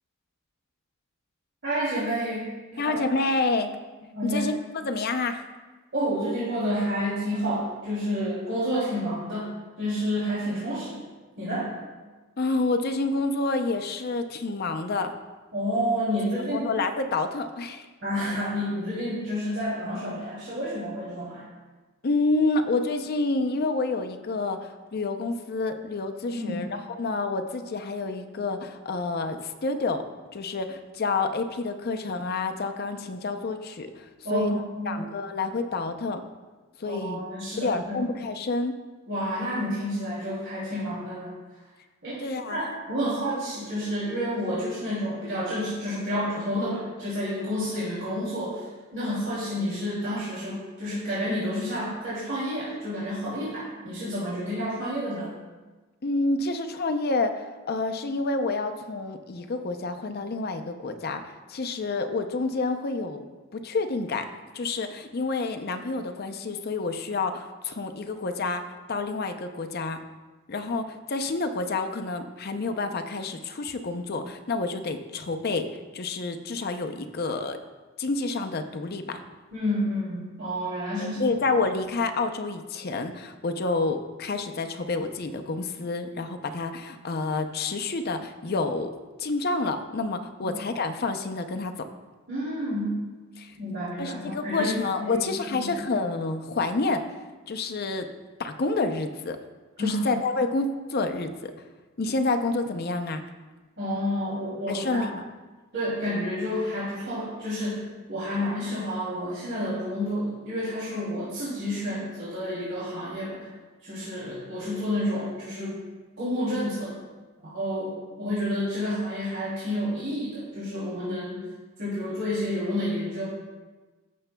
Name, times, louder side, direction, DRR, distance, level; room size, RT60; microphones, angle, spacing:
voice 1, 1.6-2.5 2.7-3.0 4.1-4.5 5.9-11.0 11.4-11.7 15.5-16.7 18.0-21.4 26.3-26.7 34.2-35.0 36.8-38.0 39.1-41.3 42.0-42.2 42.5-55.3 79.5-81.4 90.4-90.5 92.3-93.1 93.6-95.2 95.5-95.9 99.8-100.0 103.8-105.1 105.7-113.5 113.8-115.8 116.2-116.9 117.4-121.4 121.8-123.2, equal, 60° right, -9 dB, 2.7 m, -30 dB
voice 2, 2.8-3.7 4.2-4.6 4.8-5.4 12.4-15.1 16.4-17.9 22.0-30.0 30.3-34.6 34.9-36.2 36.8-37.2 37.6-38.8 42.2-42.6 56.0-61.2 61.5-63.2 63.5-64.3 64.5-68.6 68.9-70.0 70.5-75.7 75.9-77.6 78.0-79.2 81.0-88.9 89.2-91.9 93.4-93.6 94.0-97.0 97.5-98.1 98.4-99.4 99.8-101.5 102.0-103.2 104.7-105.3, left 3 dB, 50° left, 7 dB, 0.6 m, -28 dB
15.0 x 6.7 x 2.2 m, 1.3 s
head